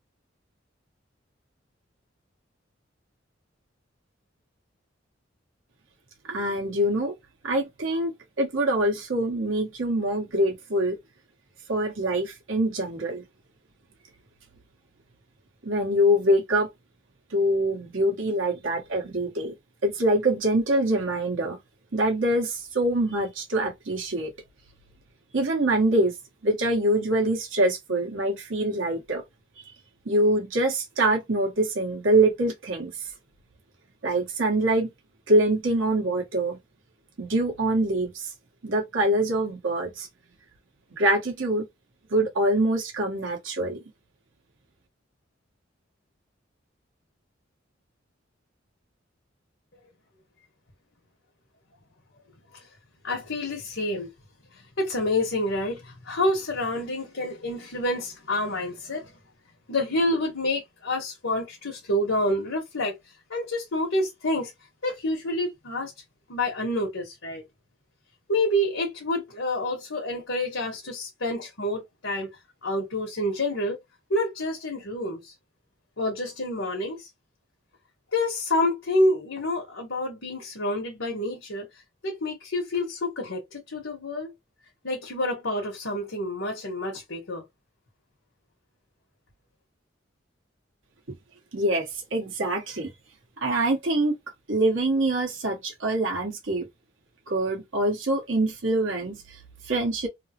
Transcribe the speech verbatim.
And you know, I think it would also make you more grateful for life in general. When you wake up to beauty like that every day, it's like a gentle reminder that there's so much to appreciate. Even Mondays, which are usually stressful, might feel lighter. You just start noticing the little things like sunlight glinting on water, dew on leaves, the colors of birds. Gratitude would almost come naturally. I feel the same. It's amazing, right? How surrounding can influence our mindset. The hill would make us want to slow down, reflect, and just notice things that usually passed by unnoticed, right? Maybe it would uh, also encourage us to spend more time outdoors in general, not just in rooms or just in mornings. There's something, you know, about being surrounded by nature that makes you feel so connected to the world, like you are a part of something much and much bigger. Yes, exactly. And I think living near such a landscape could also influence friendship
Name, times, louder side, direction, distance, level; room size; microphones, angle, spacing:
voice 1, 6.3-7.1 7.4-11.0 11.7-13.2 15.6-16.7 17.3-19.5 19.8-21.6 21.9-24.3 25.3-26.1 26.4-29.2 30.0-32.9 34.0-34.9 35.3-36.6 37.2-38.3 38.6-40.1 40.9-41.7 42.1-43.8 91.1-91.2 91.5-92.9 93.4-94.1 94.5-96.7 97.3-99.2 99.6-100.1, right 1 dB, 85° right, 1.3 m, -24 dB
voice 2, 53.0-54.1 54.5-59.1 59.7-63.0 63.3-64.5 64.8-65.9 66.3-67.4 68.3-72.3 72.6-73.8 74.1-75.3 76.0-77.1 78.1-81.7 82.0-84.3 84.8-87.4, left 1 dB, 90° left, 1.2 m, -28 dB
3.4 x 2.0 x 2.9 m
head